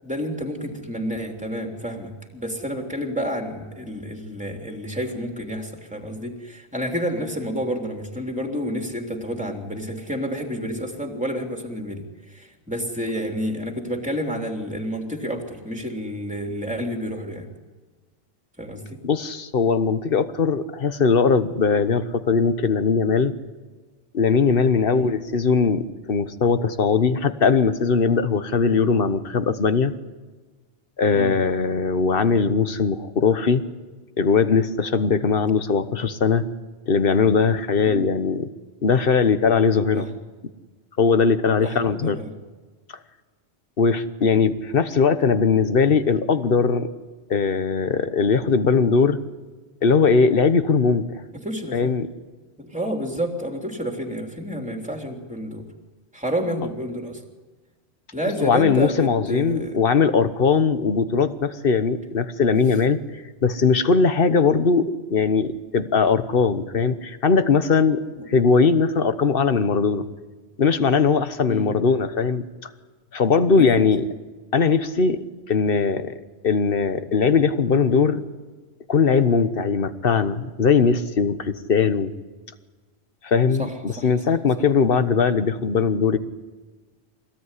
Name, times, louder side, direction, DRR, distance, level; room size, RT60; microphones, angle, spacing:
voice 1, 0.0-17.5 18.6-19.0 24.9-25.2 31.1-31.4 37.8-38.1 39.9-40.1 41.6-42.3 51.3-51.9 52.6-55.7 56.1-57.2 58.1-59.8 68.2-68.3 71.5-71.7 73.6-73.8 83.6-84.3, equal, 5° right, 2 dB, 3.3 m, -30 dB
voice 2, 19.0-23.3 24.1-25.8 26.1-29.9 31.0-33.6 34.2-36.4 36.9-38.5 38.8-40.1 41.0-42.2 43.8-46.9 47.3-49.2 49.8-51.1 51.7-52.1 58.4-63.0 63.4-68.0 68.3-70.0 70.6-72.4 73.1-74.0 74.5-75.2 75.5-76.2 76.4-78.2 78.9-82.1 83.2-86.2, left 5 dB, 60° left, 11 dB, 1.4 m, -20 dB
25.0 x 19.0 x 9.9 m, 1.3 s
omnidirectional pair, 1.1 m